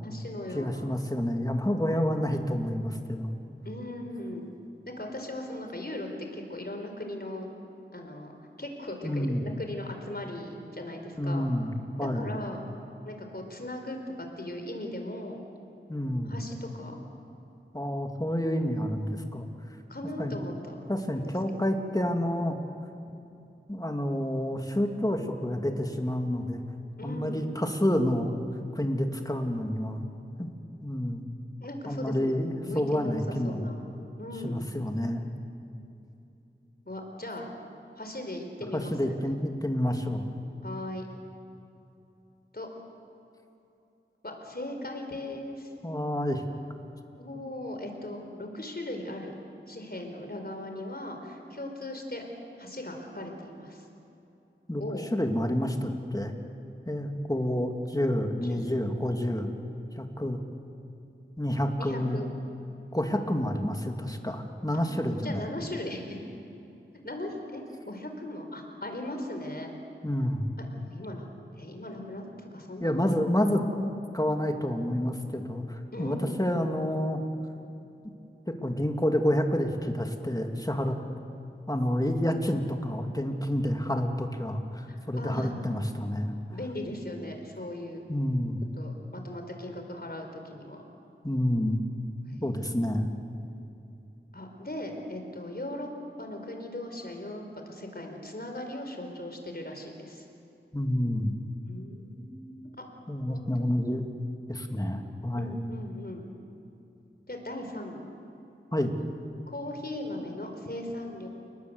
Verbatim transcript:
気がしますよね。山小屋はないと思いますけど。うん。なんか私はそのなんかユーロって結構いろんな国の、あの、結構というかいろんなうん。国の集まりじゃないですか。うん。だかはい。ら、なんかこう、つなぐとかっていう意味でも、うん。橋とかああ、そういう意味あるんですか。かなっ確かに、て思った確かに、んですけど。教会ってあの、あの、宗教色が出てしまうので、あんまりうん。多数の国で使うのには、うん、なんかあんまりそうですね。向いそぐわないてなさ気もそうな。うん。しますよね。わ、じゃあ、橋で行ってみます。橋で行ってみ、行ってみましょはーい。と、わ、正解です。う。はーい。おー、えっと、ろく種類ある紙幣の裏側には、共通して橋が書かれています。ろくおー、種類もありましたっけ？え、ご、じゅう、じゅう、にじゅう、ごじゅう、ひゃく、にひゃく、にひゃく。ごひゃくもありますよ、確か。なな種類じゃじゃあない。なな種類。なな、え、ごひゃくも、あ、ありますね。うん。あ、もう今な、え、今なくなったとか、そんいや、まず、なこと。まず使わないとは思いますけど、うん。私は、あの、結構銀行でごひゃくで引き出して支払っ、あの、家賃とかを現金で払うときは、それで払っああ、てましたね。便利ですよね。そういう、うん。ちょっとまとまった金額払うときには。うん。そうですね。あ、で、えっと、ヨーロッパの国同士やヨーロッパと世界のつながりを象徴してるらしいです。うん。うーん。あ、そうですね。同じですね。はい。うんうんうん。じゃあだいさん問。はい。コーヒー豆の生産量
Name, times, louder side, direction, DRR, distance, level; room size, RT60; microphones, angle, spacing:
voice 1, 0.0-0.9 3.6-4.5 4.9-7.5 7.9-8.3 8.6-11.5 12.0-12.6 13.0-15.4 16.2-17.0 19.9-20.8 21.1-21.6 27.0-27.4 31.6-33.2 33.4-33.8 34.2-34.7 36.9-37.5 38.0-39.4 40.6-41.1 42.5-42.7 44.2-45.7 47.2-49.3 49.7-52.2 52.6-53.8 54.8-55.1 58.4-58.7 61.8-62.3 64.7-64.8 65.2-66.2 67.0-69.7 70.6-71.3 71.6-73.1 75.9-76.4 84.9-85.5 86.5-88.0 88.8-90.8 92.2-92.9 94.3-95.9 96.2-100.2 101.6-102.8 103.3-103.9 105.4-106.3 107.3-108.1 109.5-111.3, left 1 dB, 50° left, 3 dB, 4.3 m, -38 dB
voice 2, 0.5-3.4 9.0-9.4 11.2-12.3 15.9-16.3 17.7-19.5 20.2-20.3 20.9-22.6 23.7-26.6 27.0-28.3 28.7-30.0 30.4-30.5 30.8-31.2 31.9-33.7 34.4-35.3 38.7-40.3 45.8-46.4 54.7-56.3 56.9-59.5 60.0-60.4 61.4-62.2 62.9-65.5 70.0-70.5 72.8-77.2 78.5-81.0 81.7-86.4 88.1-88.7 91.2-91.8 92.4-93.1 100.7-101.3 103.1-104.1 104.5-105.6 108.7-108.9, left 1 dB, 20° left, 3 dB, 2.5 m, -29 dB
29.5 x 19.0 x 8.0 m, 2.8 s
wide cardioid pair, 45°, 20 cm